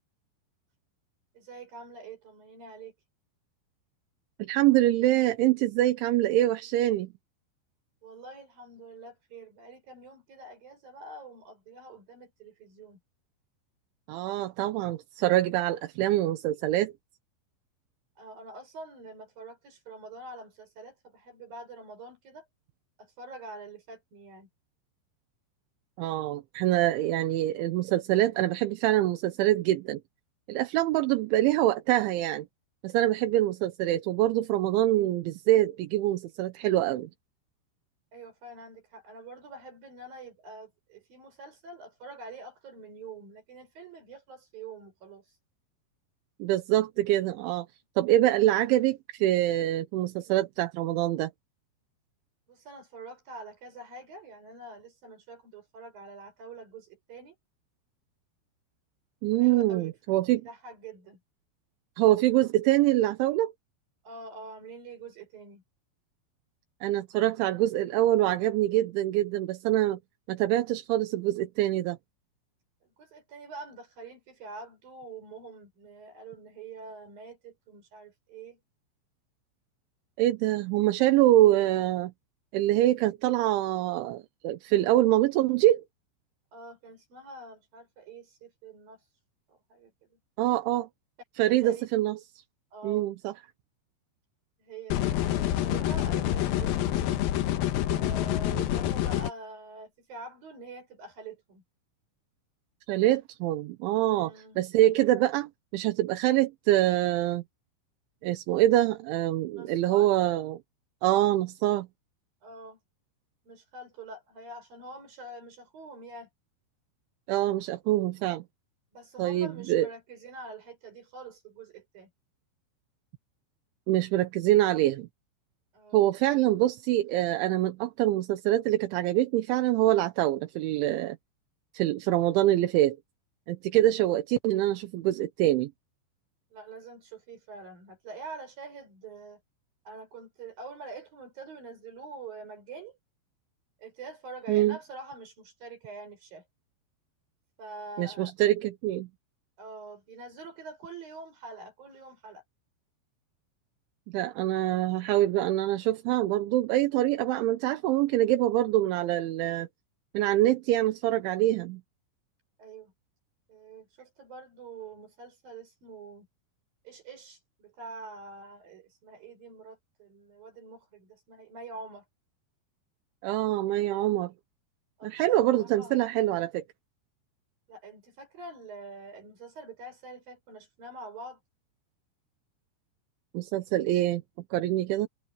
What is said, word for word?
ازيك عاملة ايه؟ طمنيني عليكي. الحمد لله. انت ازيك؟ عاملة ايه؟ وحشاني. والله الحمد لله بخير، بقالي كام يوم كده اجازة بقى ومقضيها قدام التلفزيون. اه طبعا بتتفرجي بقى على الافلام والمسلسلات. آه، انا اصلا ما اتفرجتش في رمضان على مسلسلات، فبحب بعد رمضان كده اتفرج على اللي فاتني يعني. اه احنا يعني المسلسلات، انا بحب فعلا المسلسلات جدا. الافلام برضو بيبقى ليها وقتها يعني. بس انا بحب المسلسلات، وبرضو في رمضان بالذات بيجيبوا مسلسلات حلوة قوي. ايوه فعلا عندك حق، انا برضو بحب ان انا يبقى في مسلسل اتفرج عليه اكتر من يوم، لكن الفيلم بيخلص في يوم وخلاص. بالظبط كده. اه طب ايه بقى اللي عجبك في في المسلسلات بتاعت رمضان ده؟ بص انا اتفرجت على كذا حاجة، يعني انا لسه من شوية كنت بتفرج على العتاولة الجزء الثاني. حلو قوي، امم هو في بيضحك جدا. هو في جزء تاني للعتاولة؟ اه اه عاملين لي جزء تاني. انا اتفرجت على الجزء الاول وعجبني جدا جدا، بس انا ما تابعتش خالص الجزء التاني ده. الجزء التاني بقى مدخلين فيه في عبده وامهم، قالوا ان هي ماتت ومش عارف ايه. ايه ده؟ هم شالوا آه، اللي هي كانت طالعه في الاول مامتهم دي؟ اه كان اسمها مش عارفة ايه، سيف النصر او حاجة كده. اه اه فريده تقريبا. سيف النصر. اه امم صح. هي دي قالوا آه واداها بقى فيفي عبده ان هي تبقى خالتهم. خالتهم، اه مم. بس هي كده بقى مش هتبقى خالة آه اسمه ايه ده؟ آم، اللي نصار. هو اه نصار. اه مش خالته، لا هي عشان هو مش مش اخوهم يعني. اه مش اخوهم فعلا. بس هم طيب، مش مركزين على الحتة دي خالص في الجزء التاني. مش مركزين عليها. اه هو فعلا بصي، آه، انا من اكتر المسلسلات اللي كانت عجبتني فعلا هو العتاولة في ال- في ال- في رمضان اللي فات. انت كده شوقتيني ان انا اشوف الجزء الثاني. لا لازم تشوفيه فعلا، هتلاقيه على شاهد. آه، انا كنت اول ما لقيتهم ابتدوا ينزلوه مجاني ابتديت اتفرج عليه. انا امم بصراحة مش مشتركة يعني في شاهد. ف مش مشتركة فيه. اه بينزلوا كده كل يوم حلقة كل يوم حلقة. لا انا هحاول بقى ان انا اشوفها برضو باي طريقة بقى، ما انت عارفة ممكن اجيبها برضو من على ال من على النت يعني اتفرج عليها. ايوه. آه، شفت برضو مسلسل اسمه ايش ايش بتاع، اسمها ايه دي مرات الواد المخرج ده، اسمها ايه، مي عمر. اه مي عمر. اه بس حلوة برضو، بصراحة، تمثيلها حلو على فكرة. لا انت فاكرة ال- المسلسل بتاع السنة اللي فاتت كنا شفناه مع بعض؟ مسلسل ايه؟ فكريني كده.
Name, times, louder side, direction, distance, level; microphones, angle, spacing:
voice 1, 1.3-2.9 8.0-13.0 18.2-22.5 23.0-24.5 38.1-45.2 52.5-57.4 59.4-59.9 60.3-61.2 64.0-65.6 72.8-78.6 86.5-89.0 89.5-90.2 91.4-91.9 92.7-93.1 94.6-97.2 97.9-101.6 104.1-104.6 109.5-110.1 112.4-112.8 113.4-116.3 118.9-122.1 125.7-126.0 136.5-139.4 139.9-142.9 143.8-146.4 147.6-148.3 149.6-152.4 162.6-162.9 163.5-166.3 166.8-172.0 175.0-175.1 175.5-175.9 177.7-181.4, right 3 dB, 45° right, 7.7 m, -45 dB
voice 2, 4.4-7.1 14.1-16.9 26.0-30.0 30.5-32.5 32.8-37.1 46.4-47.7 48.0-51.3 59.2-60.4 62.0-63.5 66.8-70.0 70.3-72.0 80.2-82.1 82.5-85.8 90.4-90.9 91.4-92.2 92.8-93.3 102.9-107.4 108.2-110.6 111.0-111.9 117.3-118.4 119.2-119.9 123.9-125.1 125.9-131.2 131.7-133.0 133.5-135.7 144.5-144.8 148.0-149.1 154.1-159.7 160.1-161.8 173.2-174.3 175.0-176.6 183.3-184.2 184.5-185.1, right 15 dB, 75° right, 3.2 m, -25 dB
sound 1, 94.9-99.3, left 12 dB, 85° left, 2.1 m, -27 dB
omnidirectional pair, 5.9 m